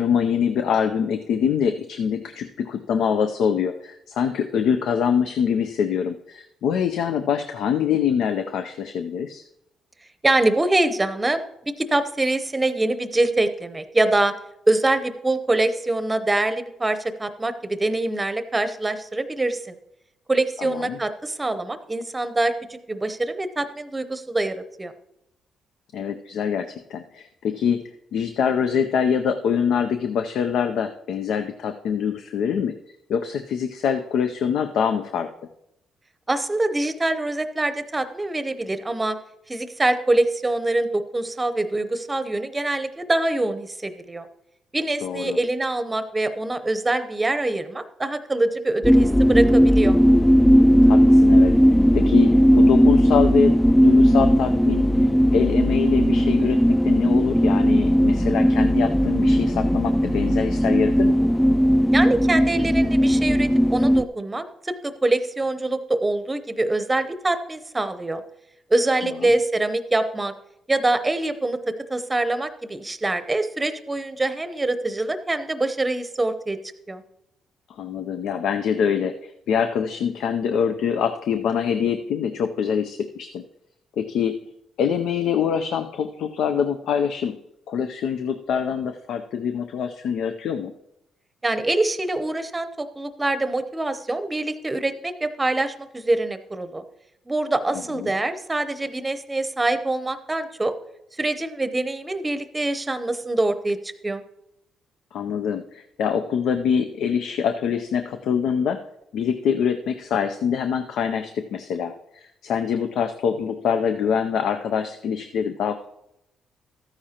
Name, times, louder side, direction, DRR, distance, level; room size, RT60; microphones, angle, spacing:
voice 1, 0.0-9.4 20.6-21.0 25.9-27.8 28.1-32.7 33.1-35.3 45.0-45.4 50.8-51.5 51.9-61.2 69.0-69.3 77.7-83.4 84.0-84.4 84.8-87.4 87.7-90.7 97.9-98.1 105.1-108.8 109.1-115.9, left 7 dB, 75° left, 7 dB, 0.5 m, -24 dB
voice 2, 10.2-14.3 14.7-19.8 20.3-24.9 36.3-39.2 39.5-44.3 44.7-50.0 61.9-68.2 68.7-70.3 70.7-76.6 76.9-77.0 91.4-96.8 97.3-100.8 101.2-104.2, right 2 dB, 20° right, 10 dB, 0.7 m, -24 dB
sound 1, 48.8-64.0, equal, 5° left, 0.3 m, -17 dB
13.5 x 9.7 x 2.9 m, 0.82 s
cardioid pair, 90°, 0 cm